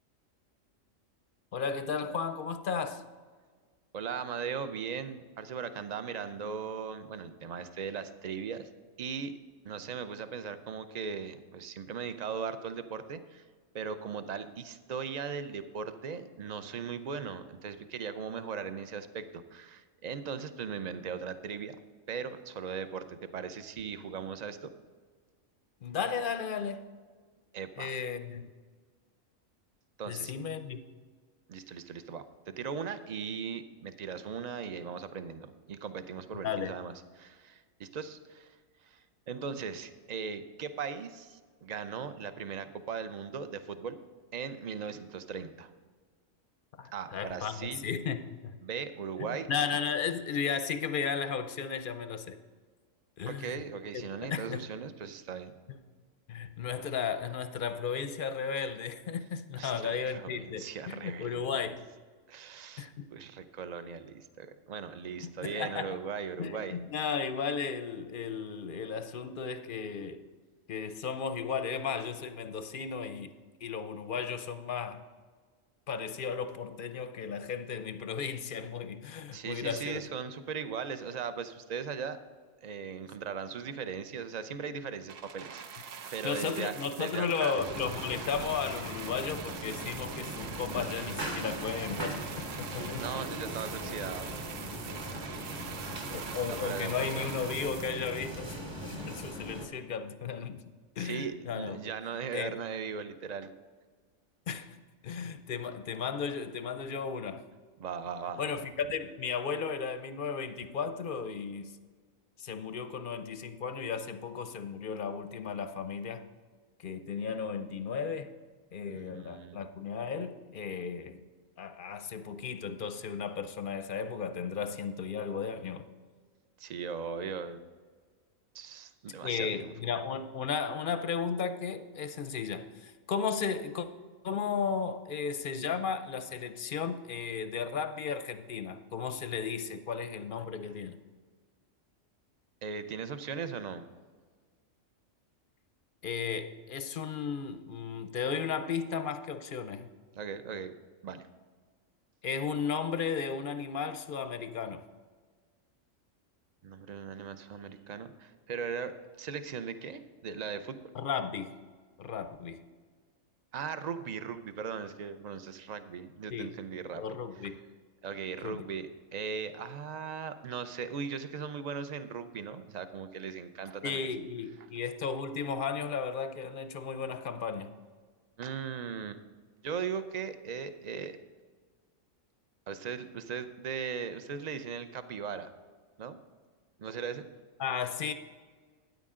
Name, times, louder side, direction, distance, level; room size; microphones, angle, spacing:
voice 1, 1.5-3.0 25.8-26.9 27.8-28.5 30.1-30.8 36.4-36.7 46.8-48.6 49.2-52.4 53.2-53.6 53.9-54.7 55.7-55.8 56.3-61.9 62.8-63.1 65.2-66.0 66.4-70.3 70.7-73.3 73.6-75.0 75.9-80.0 86.2-93.1 96.1-101.9 102.3-102.5 104.5-104.8 105.0-107.4 108.4-111.7 112.4-116.3 116.8-118.3 118.7-121.2 121.6-125.9 129.2-133.9 134.2-141.0 146.0-149.9 152.2-154.9 160.9-161.5 162.0-162.6 166.3-166.6 167.0-167.6 168.4-168.7 173.8-177.8 187.6-188.1, left 6 dB, 55° left, 0.6 m, -35 dB
voice 2, 3.9-8.7 9.0-9.3 9.6-13.5 13.7-21.8 22.1-24.7 27.5-27.9 30.0-30.3 31.5-38.6 38.8-44.0 44.3-45.7 46.9-47.8 48.6-49.5 53.3-55.5 59.6-61.5 62.3-66.8 79.3-82.2 82.6-87.6 93.0-94.3 96.5-97.3 101.0-103.5 107.8-108.4 118.9-119.7 126.6-127.6 128.5-129.7 142.6-143.9 150.1-150.7 151.0-151.3 156.6-158.9 159.2-160.8 163.5-167.0 167.4-167.5 168.0-174.1 178.4-179.2 179.6-181.2 182.7-185.5 186.0-186.2 186.8-187.2, right 6 dB, 50° right, 0.5 m, -38 dB
sound 1, 85.1-98.8 99.5-99.6, right 7 dB, 70° right, 1.1 m, -44 dB
sound 2, 87.6-99.7, equal, 20° right, 1.1 m, -40 dB
13.0 x 9.6 x 3.7 m
omnidirectional pair, 1.4 m